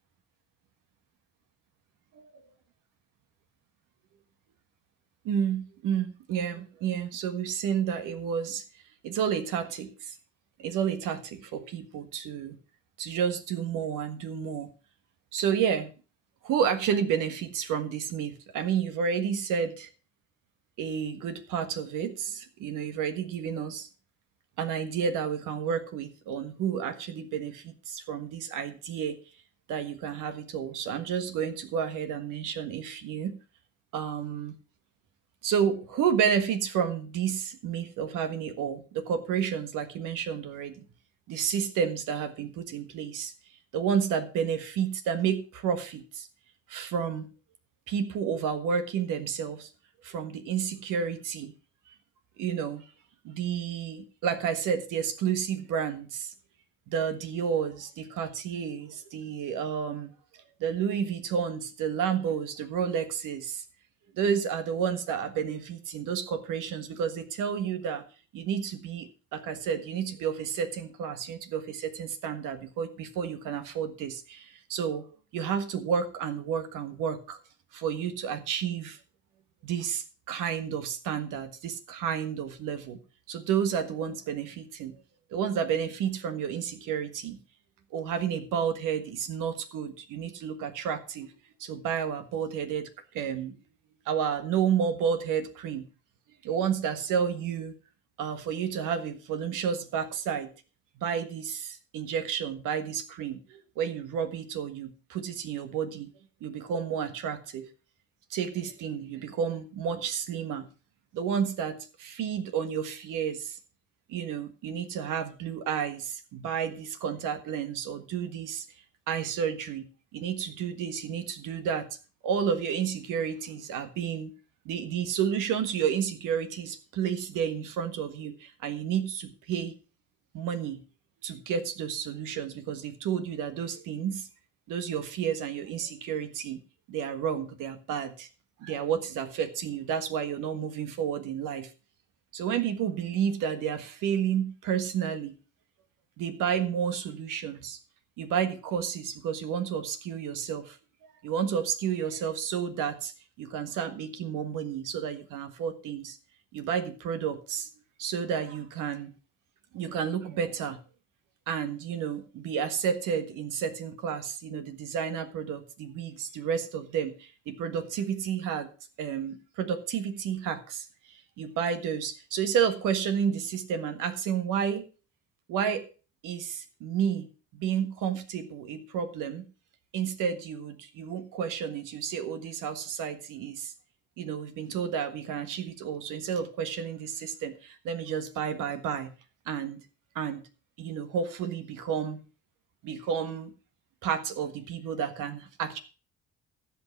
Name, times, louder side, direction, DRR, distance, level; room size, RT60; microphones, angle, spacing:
voice 1, 5.2-8.6 9.0-10.2 10.6-12.6 13.0-14.7 15.3-15.9 16.4-19.9 20.8-23.9 24.6-29.2 29.7-33.4 33.9-34.5 35.4-40.8 41.3-43.3 43.7-46.3 46.7-47.3 47.9-49.7 50.0-51.5 52.4-52.9 53.2-56.3 56.9-63.6 64.1-68.0 68.3-75.0 75.3-77.4 77.7-79.0 79.6-83.0 83.3-85.0 85.3-87.4 87.9-91.3 91.6-93.6 94.0-95.9 96.4-97.7 98.2-100.5 101.0-106.1 106.4-107.7 108.3-110.7 111.1-113.6 114.1-118.6 119.1-121.9 122.2-124.3 124.6-129.7 130.3-130.8 131.2-134.3 134.7-136.6 136.9-138.3 138.6-141.7 142.3-145.4 146.2-147.8 148.2-150.8 151.2-153.1 153.4-156.2 156.5-157.7 158.0-159.1 159.7-160.8 161.5-168.7 169.0-174.9 175.5-175.9 176.2-179.5 179.9-183.7 184.2-189.1 189.5-189.8 190.1-190.4 190.8-192.2 192.8-193.5 194.0-195.8, right 7 dB, 60° right, 10 dB, 1.5 m, -31 dB
15.5 x 6.0 x 6.2 m, 0.35 s
hypercardioid pair, 50°, 35 cm